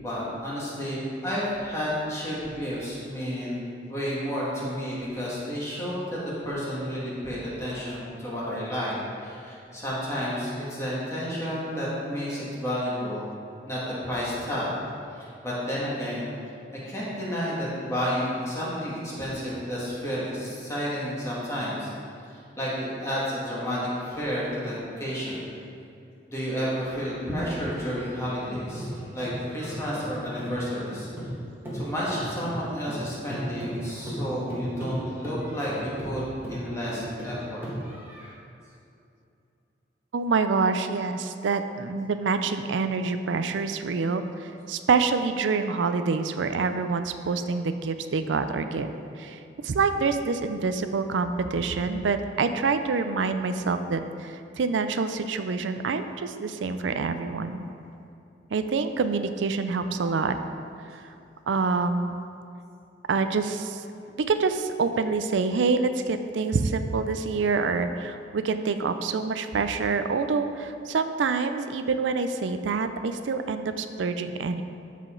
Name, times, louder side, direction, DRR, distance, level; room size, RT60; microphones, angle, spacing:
voice 1, 0.0-8.9 9.2-13.3 13.6-14.7 15.4-16.3 16.7-21.9 22.6-25.5 26.3-31.1 31.7-37.6, equal, 15° left, -8 dB, 2.1 m, -31 dB
sound 1, 28.0-31.4 31.6-38.3, equal, 10° right, 1.8 m, -35 dB
voice 2, 40.1-57.7 58.5-60.4 60.9-61.1 61.5-62.2 63.1-63.8 64.2-74.6, right 4 dB, 90° right, 9 dB, 0.4 m, -26 dB
13.0 x 5.0 x 3.9 m, 2.6 s
head